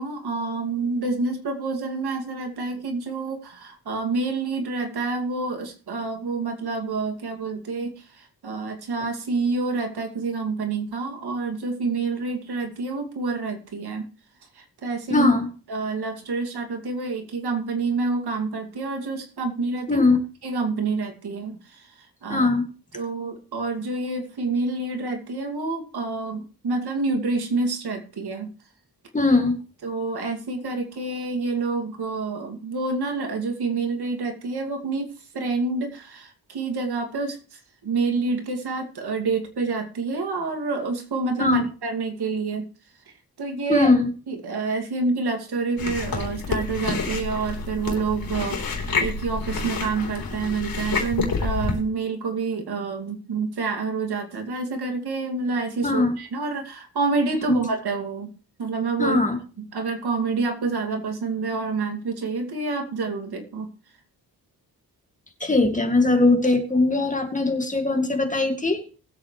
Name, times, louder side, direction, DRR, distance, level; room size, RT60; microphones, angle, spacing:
voice 1, 0.0-14.1 14.6-15.3 15.7-20.0 20.4-21.9 22.2-22.5 22.9-28.5 29.8-42.6 43.4-43.9 44.3-58.3 58.6-59.2 59.6-63.7, right 3 dB, 85° right, 4 dB, 2.5 m, -28 dB
voice 2, 15.1-15.5 19.9-20.2 22.3-22.7 29.1-29.6 41.4-41.7 43.7-44.1 55.8-56.2 57.5-57.6 59.0-59.4 65.4-68.8, left 3 dB, 20° left, 5 dB, 2.2 m, -20 dB
Chewing mastication, 45.8-51.8, left 4 dB, 65° left, 3.6 m, -28 dB
20.0 x 8.2 x 3.2 m, 0.36 s
wide cardioid pair, 115°, 38 cm